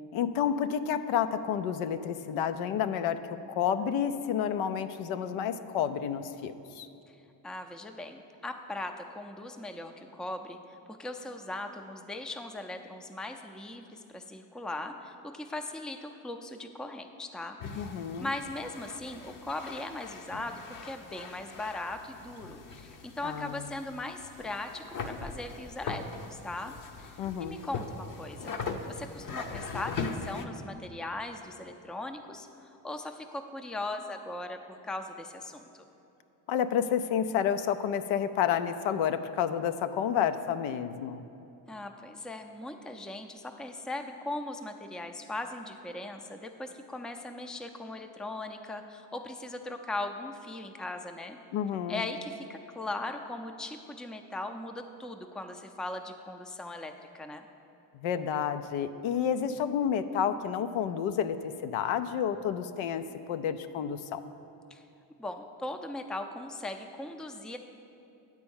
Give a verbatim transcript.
Então, por que que a prata conduz eletricidade ainda melhor que o cobre, se normalmente usamos mais cobre nos fios? Ah, veja bem, a prata conduz melhor que o cobre porque os seus átomos deixam os elétrons mais livres para circular, o que facilita o fluxo de corrente, tá? Uhum. Mas mesmo assim, o cobre é mais usado porque é bem mais barato e duro. Então acaba Ah, sendo mais prático para fazer fios elétricos, tá? E me uhum. conta uma coisa, você costuma prestar atenção nos materiais dos eletrônicos ou só ficou curiosa agora por causa desse assunto? Olha, para ser sincera, eu só comecei a reparar nisso agora por causa dessa conversa mesmo. Ah, pois é, muita gente só percebe como os materiais fazem diferença depois que começa a mexer com eletrônica ou precisa trocar algum fio em casa, né? É aí que Uhum. fica claro como o tipo de metal muda tudo quando se fala de condução elétrica, né? Verdade. E existe algum metal que não conduz eletricidade ou todos têm esse poder de condução? Bom, todo metal consegue conduzir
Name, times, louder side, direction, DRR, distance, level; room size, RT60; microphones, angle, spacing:
voice 1, 0.1-6.9 17.8-18.3 23.2-23.7 27.2-27.6 36.5-41.2 51.5-52.1 57.9-64.2, left 8 dB, 80° left, 10 dB, 0.6 m, -30 dB
voice 2, 7.4-17.8 18.2-26.0 26.3-26.7 27.0-28.5 28.9-35.7 41.7-51.4 51.9-57.4 64.7-64.8 65.2-67.6, left 2 dB, ahead, 6 dB, 0.4 m, -39 dB
sound 1, 17.6-30.4, left 4 dB, 45° left, 0.7 m, -41 dB
8.6 x 4.6 x 7.1 m, 2.8 s
supercardioid pair, 70°, 48 cm